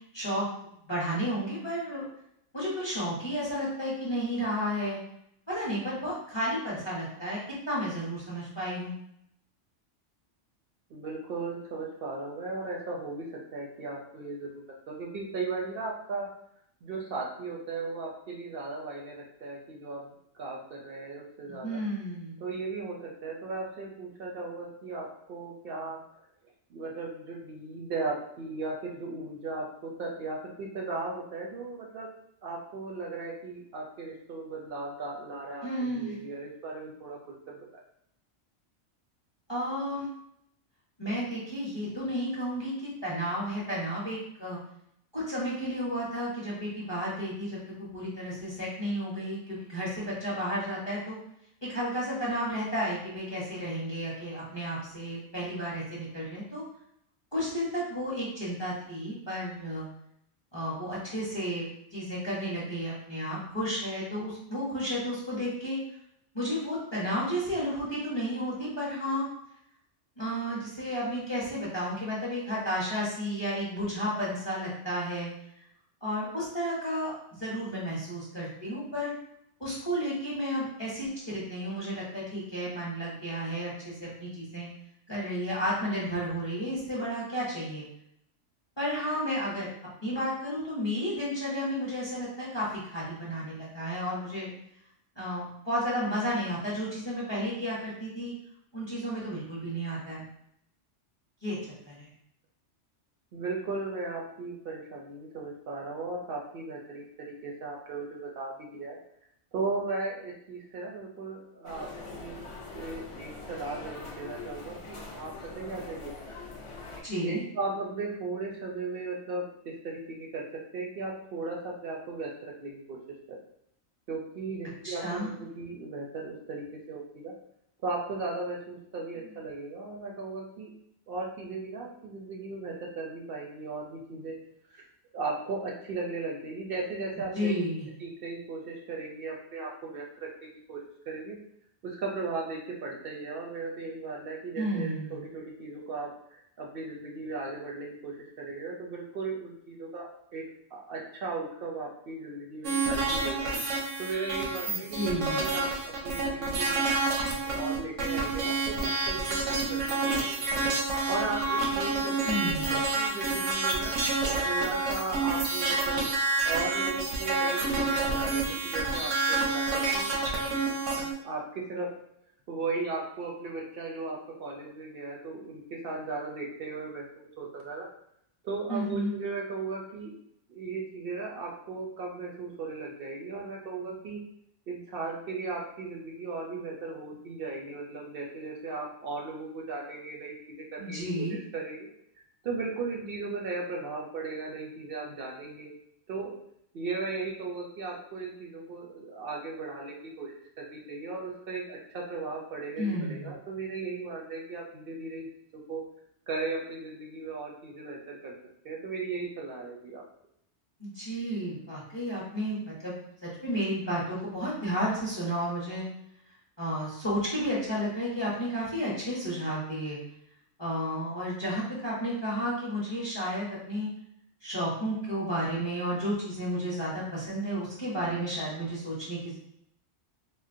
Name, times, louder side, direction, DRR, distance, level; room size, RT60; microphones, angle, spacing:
voice 1, 0.1-0.4 0.9-2.1 2.5-5.0 5.5-9.0 21.5-22.4 35.6-36.2 39.5-40.1 41.0-44.6 45.1-51.2 51.6-56.6 57.3-59.9 60.5-65.8 66.3-69.3 70.2-75.3 76.0-79.1 79.6-84.7 85.1-87.8 88.8-89.7 90.0-94.5 95.2-98.3 98.7-100.3 101.4-101.6 101.9-102.1 117.0-117.4 124.8-125.3 129.2-129.3 137.3-137.9 144.5-145.2 154.6-155.4 162.2-162.8 178.7-179.1 190.8-191.4 202.8-203.3 210.8-212.9 213.2-215.8 216.6-220.0 220.6-223.9 224.4-229.4, equal, 30° left, -6 dB, 0.6 m, -32 dB
voice 2, 10.9-16.3 16.8-20.1 20.4-21.8 22.4-26.0 26.7-32.1 32.4-37.4 103.3-109.0 109.5-112.4 112.7-116.1 116.9-120.4 120.7-123.0 123.3-123.4 124.1-127.3 127.8-130.7 131.1-134.4 134.7-134.8 135.1-137.6 138.0-141.4 141.8-150.4 150.7-156.9 157.4-160.5 161.1-162.2 162.5-166.1 166.4-170.2 171.0-171.9 172.5-177.9 178.4-180.1 180.5-184.2 184.7-191.9 192.4-195.7 196.1-196.3 196.7-205.3 205.5-205.8 206.3-208.3 208.6-210.0, right 3 dB, 60° right, -1 dB, 0.6 m, -37 dB
Walking around a Noisy Food Food Hall, 111.6-117.0, left 3 dB, 60° left, 0.3 m, -43 dB
sound 1, 152.6-171.1, right 3 dB, 85° right, 1.0 m, -28 dB
3.7 x 2.1 x 2.5 m, 0.73 s
omnidirectional pair, 1.2 m